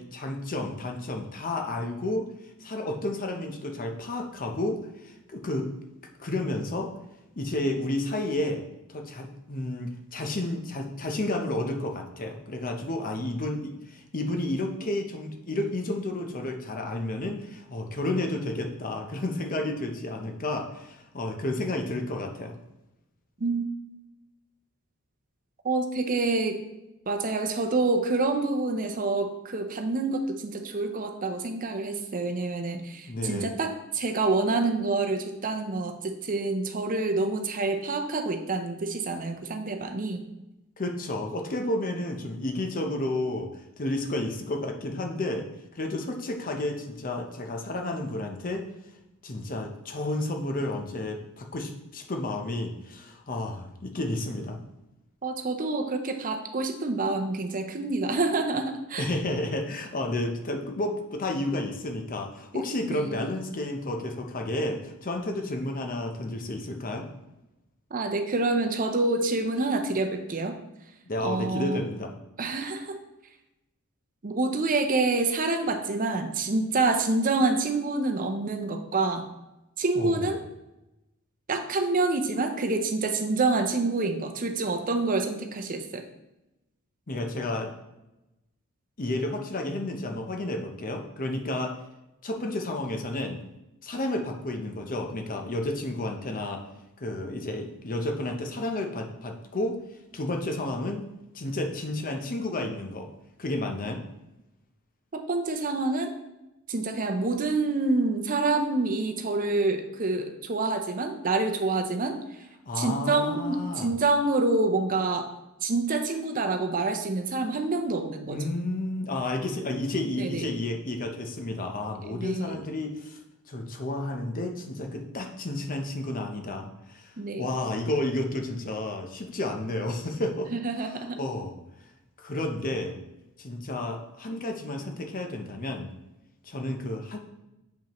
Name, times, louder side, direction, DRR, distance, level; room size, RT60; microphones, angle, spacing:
voice 1, 0.0-2.3 2.6-5.7 6.2-6.9 7.4-22.5 33.1-33.5 40.8-43.5 43.8-45.5 45.7-48.7 49.2-54.6 59.0-67.1 71.1-72.1 79.9-80.3 87.1-87.7 89.0-91.7 92.2-93.4 93.8-96.6 97.0-99.8 100.1-101.1 101.3-103.1 103.4-104.0 112.7-113.9 118.3-123.2 123.5-131.6 132.2-133.0 133.4-135.9 136.4-137.2, left 1 dB, 40° left, 3 dB, 0.8 m, -31 dB
voice 2, 25.6-26.6 27.1-40.3 55.2-59.1 62.9-63.1 67.9-70.6 71.2-71.8 72.4-73.0 74.2-79.3 79.8-80.4 81.5-86.0 105.1-106.1 106.7-112.1 112.8-115.3 115.6-118.4 120.2-120.5 122.1-122.6 127.2-127.5 130.5-131.2, right 3 dB, 40° right, 5 dB, 0.6 m, -27 dB
7.0 x 5.3 x 3.1 m, 0.94 s
head